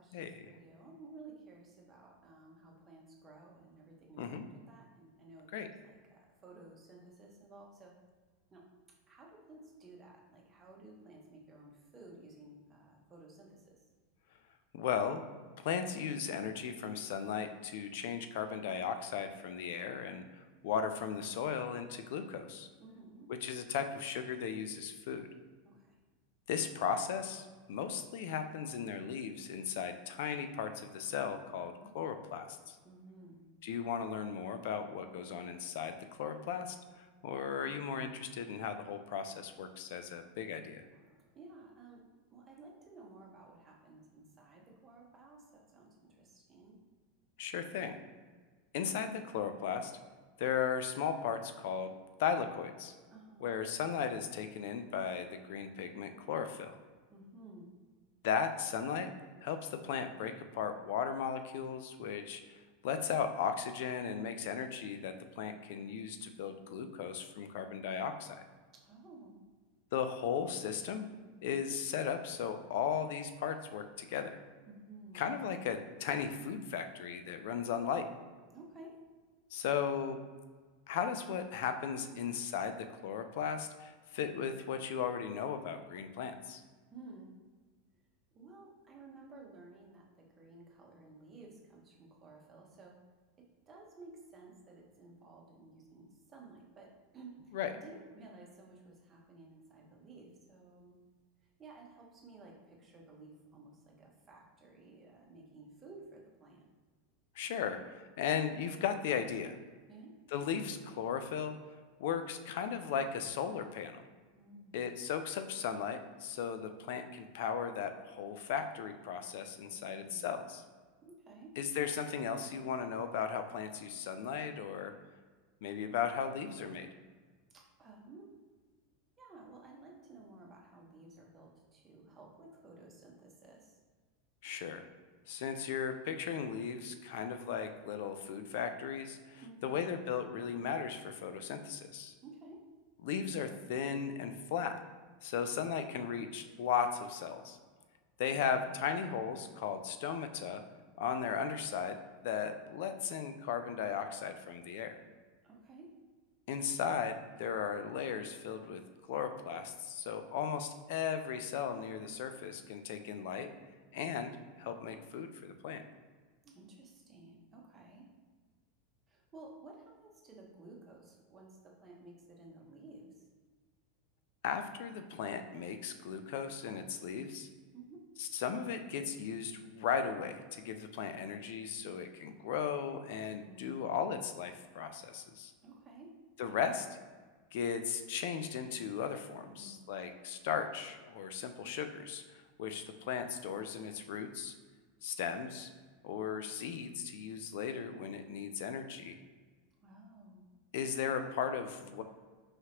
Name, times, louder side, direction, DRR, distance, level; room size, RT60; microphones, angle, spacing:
voice 1, 0.0-5.5 5.8-7.9 8.5-8.7 9.1-13.8 22.8-23.3 25.6-26.0 31.6-32.1 32.8-33.5 40.9-42.0 42.3-46.8 53.1-53.5 57.1-57.7 68.7-69.4 74.6-75.3 78.5-79.0 82.0-82.2 86.9-87.4 88.3-93.0 93.4-101.0 101.6-106.6 109.9-110.2 114.3-114.9 119.7-120.2 121.0-121.6 127.5-128.3 129.2-133.8 139.4-140.0 142.2-142.6 155.4-155.9 166.4-168.1 169.1-173.2 177.7-178.0 183.4-184.0 185.6-186.1 189.5-189.8 199.8-200.4, right 2 dB, 25° right, -1 dB, 1.0 m, -55 dB
voice 2, 14.7-15.3 15.6-22.7 23.4-25.3 26.5-32.8 33.6-40.8 47.4-48.0 48.7-49.9 50.4-51.9 52.2-52.9 53.4-56.8 58.2-59.1 59.4-68.4 69.9-71.0 71.4-74.4 75.1-78.0 79.5-80.2 80.9-86.6 97.5-97.7 107.4-109.6 110.3-111.6 112.0-114.0 114.7-120.6 121.6-124.9 125.6-126.9 134.4-134.8 135.3-142.1 143.0-144.7 145.2-147.6 148.2-150.6 151.0-152.0 152.2-155.0 156.5-158.8 159.1-163.5 163.9-164.3 164.6-165.8 174.4-177.5 178.2-185.5 186.4-186.9 187.5-194.5 195.0-195.7 196.0-199.2 200.7-202.0, left 7 dB, 70° left, 9 dB, 0.4 m, -36 dB
4.8 x 2.9 x 2.9 m, 1.4 s
supercardioid pair, 130°, 0 cm